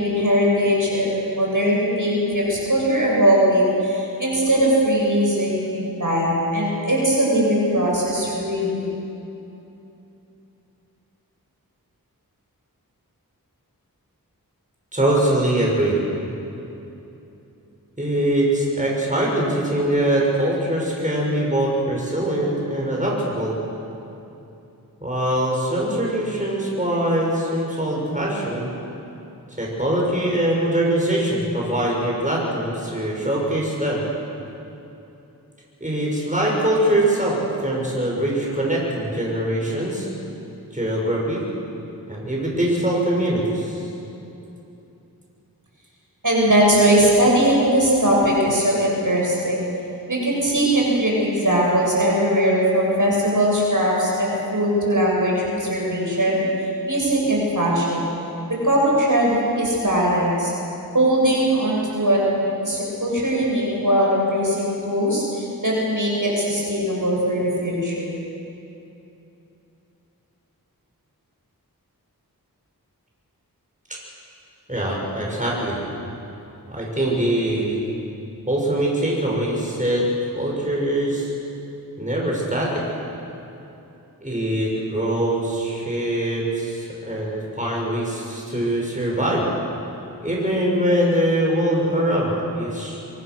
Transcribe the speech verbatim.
heritage and modernity keeps culture evolving instead of freezing in time, and it's a living process, really. Totally agree. It's exciting to think that cultures can be both resilient and adaptable. While some traditions might seem old-fashioned, technology and modernization provide new platforms to showcase them. It's like culture itself becomes a bridge connecting generations, geography, and even digital communities. And that's why studying this topic is so interesting. We can see concrete examples everywhere from festivals, crafts, and food to language preservation, music, and fashion. The common thread is balance, holding on to what makes your culture unique while embracing tools that make it sustainable for the future. Yeah, exactly. I think the ultimate takeaway is that culture is never static. It grows, shifts, and finds ways to survive, even when the world around is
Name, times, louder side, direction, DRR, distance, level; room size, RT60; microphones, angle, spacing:
voice 1, 0.0-8.8 46.2-49.7 50.1-56.4 56.9-58.1 58.5-60.5 60.9-68.1, equal, 60° right, -4 dB, 6.9 m, -20 dB
voice 2, 14.9-16.0 18.0-23.6 25.0-28.7 29.6-34.0 35.8-40.1 40.7-41.4 42.1-43.8 74.7-75.8 76.7-77.9 78.5-80.1 80.4-81.3 82.0-82.8 84.2-89.4 90.2-93.0, right 1 dB, 20° right, -3 dB, 7.0 m, -22 dB
25.5 x 24.0 x 6.5 m, 2.9 s
wide cardioid pair, 40°, 36 cm